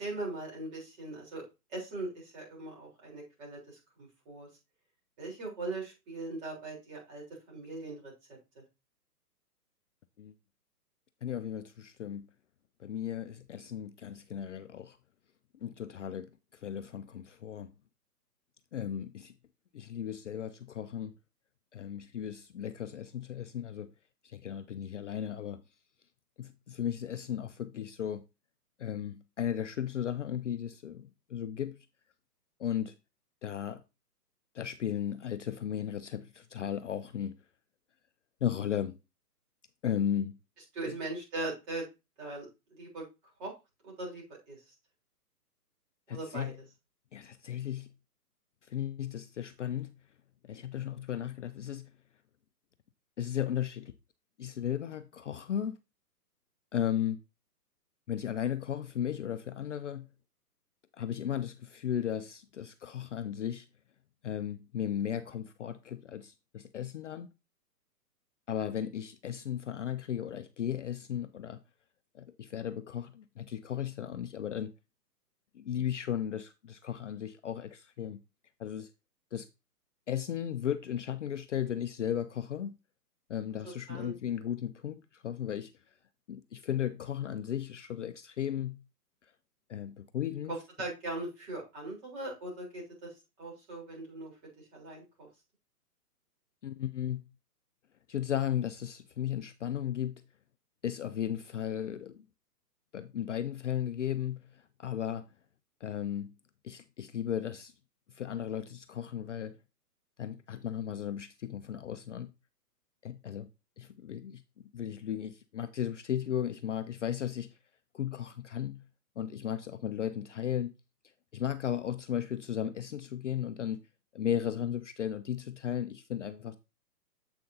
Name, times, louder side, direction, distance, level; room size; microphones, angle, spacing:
voice 1, 0.0-1.4 1.7-4.5 5.2-8.1 40.7-41.8 42.2-42.5 42.8-43.0 43.4-43.5 43.8-44.6 46.1-46.5 83.6-84.1 90.8-93.1 93.4-94.3 94.7-95.3, right 2 dB, 30° right, 3.7 m, -40 dB
voice 2, 11.2-12.3 12.8-15.0 15.6-17.7 18.7-19.3 19.7-21.1 21.7-23.9 24.2-25.6 26.4-28.3 28.8-31.8 32.6-33.0 33.4-33.8 34.5-37.4 38.4-39.0 39.8-40.4 46.1-46.6 47.1-47.9 48.7-49.9 50.4-51.9 53.2-53.9 54.4-55.8 56.7-57.2 58.1-60.1 61.0-63.7 64.2-67.3 68.5-71.6 72.1-74.7 75.5-78.2 78.6-78.9 79.3-79.5 80.1-82.8 83.3-85.7 86.3-88.8 89.7-90.5 96.6-97.2 98.1-100.2 100.8-102.2 102.9-105.3 105.8-106.3 106.6-107.7 108.1-109.6 110.2-112.3 113.0-113.5 113.8-114.4 114.7-117.5 117.9-118.8 119.2-120.8 121.3-123.8 124.1-126.6, left 10 dB, 50° left, 0.5 m, -35 dB
7.8 x 5.8 x 2.7 m
hypercardioid pair, 155°, 48 cm